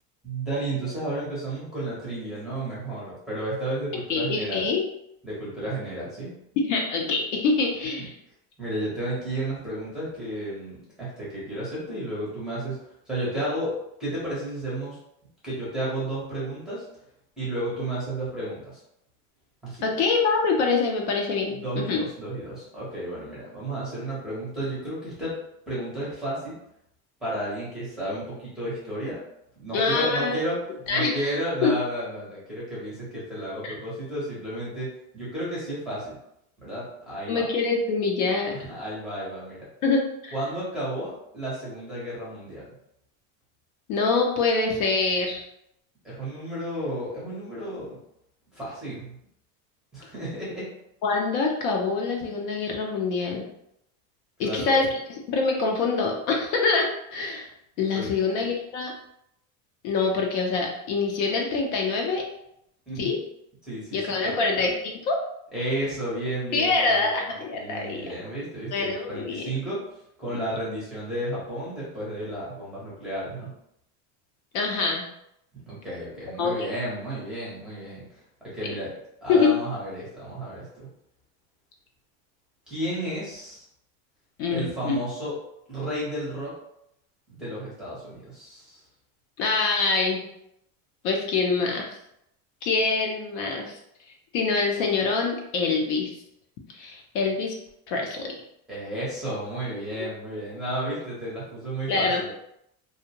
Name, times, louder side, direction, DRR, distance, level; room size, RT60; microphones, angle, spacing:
voice 1, 0.2-4.6 5.2-6.3 8.0-8.1 8.6-13.7 14.0-15.0 15.4-16.8 17.4-18.8 19.6-19.9 21.6-25.3 25.7-26.6 27.2-29.2 29.6-30.6 30.9-36.2 36.6-37.4 38.5-39.7 40.3-42.7 46.0-48.0 48.5-49.2 49.9-50.7 54.4-54.8 57.9-58.1 58.4-58.5 62.9-63.2 63.7-64.4 65.5-69.8 70.2-73.5 75.5-78.1 78.4-78.9 79.2-80.9 82.7-83.7 84.5-85.4 85.7-86.5 87.3-88.8 98.7-102.3, right 1 dB, ahead, -8 dB, 0.6 m, -32 dB
voice 2, 4.1-4.8 6.6-8.1 19.8-22.0 29.7-30.4 30.9-31.4 31.6-31.7 33.6-33.7 37.3-38.6 39.8-40.3 43.9-45.4 51.0-53.5 54.4-57.5 57.8-58.9 59.8-62.2 63.0-63.2 63.9-65.2 66.5-68.0 68.7-69.5 74.5-75.0 76.4-76.7 79.3-79.5 84.4-85.0 89.4-90.3 91.0-92.0 92.6-93.8 94.3-96.1 96.7-97.5 97.9-98.3 101.9-102.2, left 4 dB, 55° left, 0 dB, 0.5 m, -25 dB
2.6 x 2.0 x 2.8 m, 0.77 s
cardioid pair, 170°, 42 cm